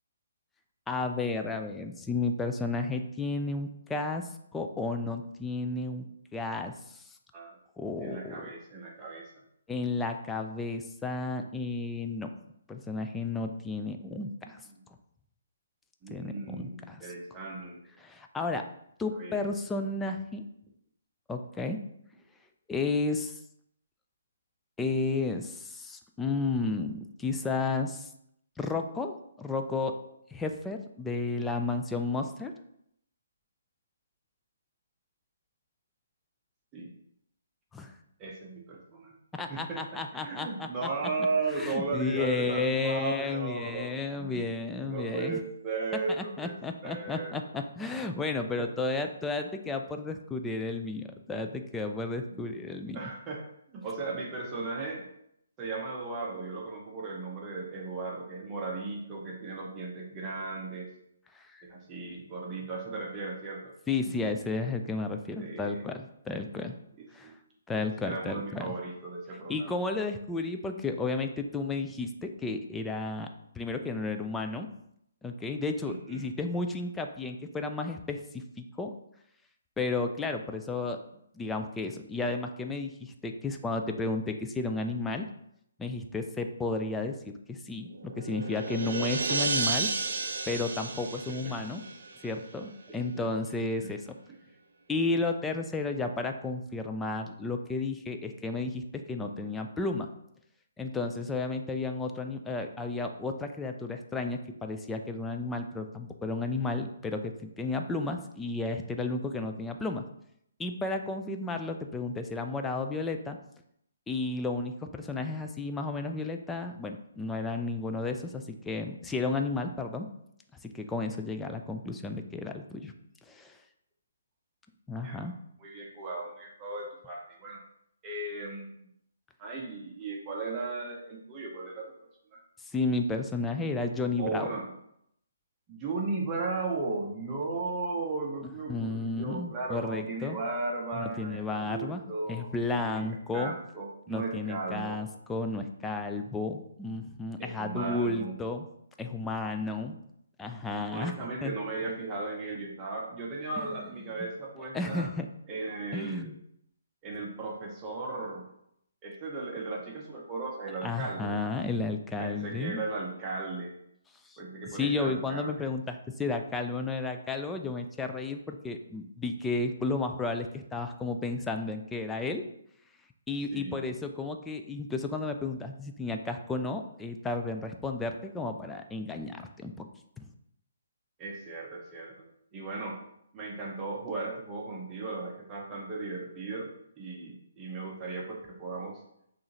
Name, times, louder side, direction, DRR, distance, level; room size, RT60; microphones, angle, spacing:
voice 1, 0.9-6.0 6.3-7.0 7.8-8.4 9.7-12.3 12.7-14.6 16.1-17.1 18.0-18.7 19.0-20.4 21.3-21.8 22.7-23.4 24.8-28.1 28.6-30.0 30.3-32.5 37.7-37.9 39.3-40.9 41.6-45.4 46.2-53.0 61.3-61.6 63.9-66.7 67.1-67.3 67.7-68.7 69.5-73.3 73.6-74.7 75.2-78.9 79.8-81.0 81.3-85.3 85.8-87.2 87.5-89.9 90.5-91.8 92.2-94.2 94.9-100.1 100.8-110.1 110.6-113.4 114.1-120.1 120.6-122.9 123.3-123.6 124.9-125.3 132.7-134.5 138.7-140.4 141.0-142.0 142.3-143.5 144.1-148.7 149.0-150.0 150.4-151.1 151.4-151.5 153.6-153.7 154.7-155.3 155.9-156.4 160.8-162.8 164.3-172.5 173.3-179.9 180.2-180.3, left 3 dB, 10° left, 5 dB, 0.3 m, -33 dB
voice 2, 8.0-9.4 14.4-14.8 16.0-17.8 19.1-19.5 36.7-36.9 38.2-39.2 39.5-39.8 40.1-44.5 44.9-46.6 46.8-47.4 48.6-48.7 52.3-52.4 52.9-55.0 55.6-60.9 61.6-63.7 65.4-66.0 67.0-67.3 68.0-69.7 75.9-76.3 91.3-91.5 92.9-93.3 125.0-125.2 125.6-127.6 128.0-128.8 129.4-131.9 132.3-132.4 134.2-134.6 135.7-143.1 143.3-145.0 147.4-148.4 150.9-155.1 155.5-156.3 157.0-158.5 159.0-161.3 162.2-163.7 164.4-165.7 173.5-173.9 181.2-183.0 183.3-186.7 187.0-189.0, right 3 dB, 20° right, -2 dB, 0.8 m, -36 dB
sound 1, 87.8-92.4, right 3 dB, 60° right, 0.5 m, -32 dB
6.0 x 2.5 x 2.9 m, 0.74 s
figure-of-eight pair, 135°, 0 cm